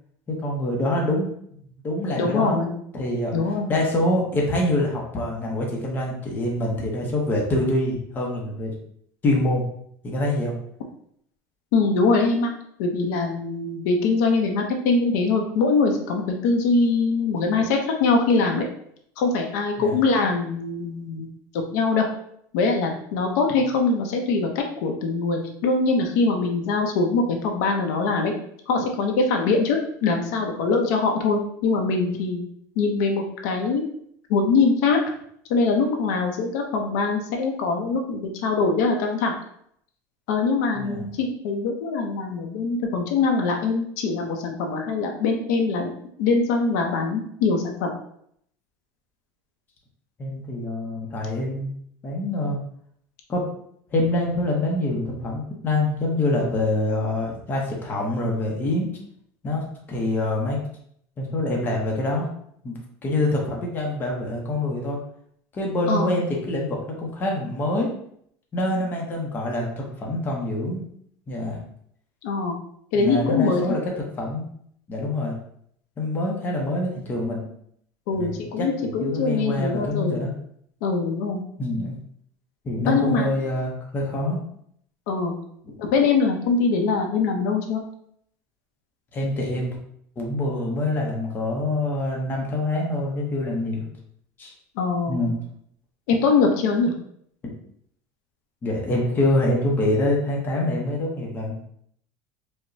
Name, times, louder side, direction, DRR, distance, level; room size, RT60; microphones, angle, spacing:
voice 1, 0.3-1.3 1.8-2.6 2.9-3.3 3.7-8.7 9.2-9.6 10.0-10.5 19.8-20.0 40.7-41.1 50.2-51.7 52.0-52.6 53.3-53.4 53.9-58.9 59.4-59.6 59.9-60.6 61.2-62.3 62.6-62.7 63.0-65.0 65.5-67.9 68.5-70.8 71.3-71.6 72.9-74.4 74.9-75.4 76.0-77.4 78.1-80.3 81.6-81.9 82.6-84.4 89.1-89.8 90.2-93.8 94.4-94.5 95.1-95.4 97.4-97.5 98.6-101.6, left 1 dB, 20° left, -1 dB, 0.7 m, -25 dB
voice 2, 2.2-2.7 3.3-3.7 11.7-12.5 12.8-18.7 19.2-21.3 21.7-22.1 22.5-28.3 28.7-32.4 32.8-33.9 34.3-35.0 35.5-39.3 40.3-45.9 46.2-47.9 65.9-66.1 72.2-72.6 72.9-73.6 78.1-80.3 80.8-81.4 82.9-83.4 85.1-85.3 85.8-87.8 94.8-95.3 96.1-96.9, left 4 dB, 75° left, 3 dB, 0.6 m, -23 dB
4.8 x 2.1 x 2.6 m, 0.68 s
cardioid pair, 165°, 9 cm